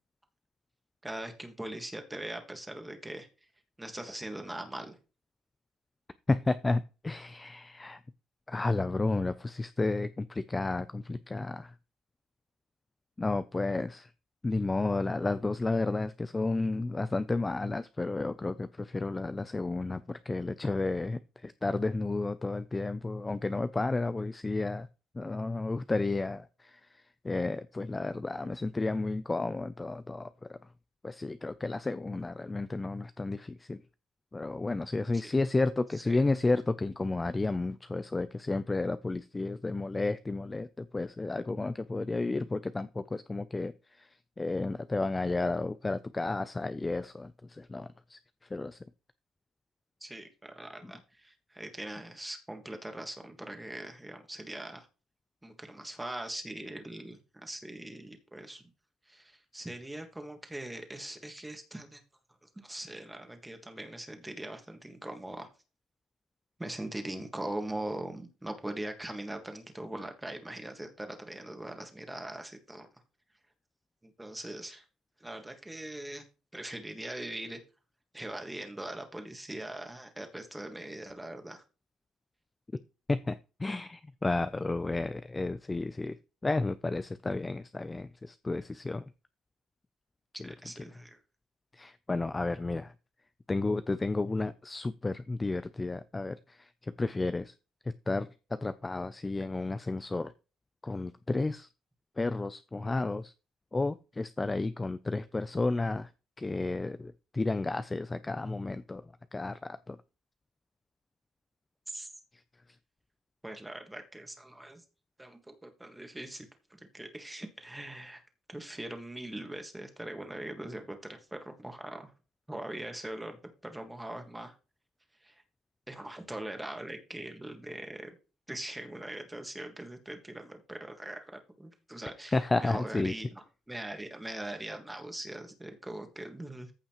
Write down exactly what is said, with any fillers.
cada vez que un policía te ve a pesar de que no estás haciendo nada malo. Ah, la broma, la pusiste complicada, complicada. No, pues, ni modo, la- las dos la verdad es que son bastante malas, pero yo creo que prefiero la, la segunda porque el hecho de, de estar desnudo todo el tiempo, aunque no me pare la policía, no, no no me gustaría, eh, pues la verdad me sentiría muy incómodo en todo, todo, pero pues sí, creo que la segunda realmente no, no es tan difícil. Pero bueno, sí, sí, Sí, sí es cierto que, si sí, bien es cierto que incomodaría mucho eso de que siempre la policía esté moleste y moleste, pues es algo con lo que podría vivir porque tampoco es como que eh, te van a llegar a buscar a tu casa y eso, entonces no, no, sí, prefiero la segunda. sí, la verdad. Ahí tienes completa razón, para que, digamos, sería como que lo más fácil, así, pues, sería como que, es, es que está de, no sé, la verdad que yo también me sentiría bastante incómodo. Me sentiría incómodo, no podría caminar tranquilo por la calle, imagínate estar atrayendo todas las miradas y todo. Entonces, la verdad que preferiría vivir evadiendo a la policía el resto de mi vida, la verdad. Wow, eh, eh, sí, sí, eh, me parece, está bien, está bien, si es tu decisión, Sí, tranquilo, sí, tranquilo. sí. Bueno, a ver, mira, tengo, te tengo una súper divertida. A ver, ¿qué prefieres? ¿Estar atrapado así en un ascensor con tres perros mojados o estar ahí con tres personas que tiran gases a cada momento, a cada rato? Pues la verdad que eso no es tampoco tan difícil, porque prefiero mil veces estar en una habitación con tres perros mojados. Todavía ese olor de perro mojado es más, es más tolerable que el de en una habitación que se esté tirando perros a agarrar. Tú sabes, me Sí, ahogaría, sí. me daría, me daría náuseas, eh, como que...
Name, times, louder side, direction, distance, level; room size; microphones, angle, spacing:
voice 1, 1.0-3.3 3.8-5.0 35.1-35.3 36.0-36.2 50.0-54.9 55.4-58.6 59.1-62.0 62.4-65.5 66.6-72.9 74.0-74.8 75.2-76.2 76.5-77.6 78.1-81.6 90.4-91.2 111.9-112.1 113.4-114.8 115.2-118.2 118.5-122.1 122.5-124.5 125.2-125.4 125.9-128.1 128.5-131.2 131.6-136.7, right 1 dB, 5° right, 1.4 m, -41 dB
voice 2, 6.3-8.0 8.5-11.7 13.2-14.1 14.4-24.9 25.1-30.6 31.0-33.8 34.3-44.1 44.4-48.2 48.5-48.8 50.8-50.9 83.1-86.2 86.4-89.1 90.4-90.5 91.7-92.9 93.5-97.5 98.1-100.3 100.8-101.7 102.2-103.3 103.7-106.1 106.4-109.0 109.3-110.0 132.3-133.1, left 3 dB, 15° left, 0.3 m, -32 dB
14.5 x 5.6 x 2.9 m
cardioid pair, 160°, 0 cm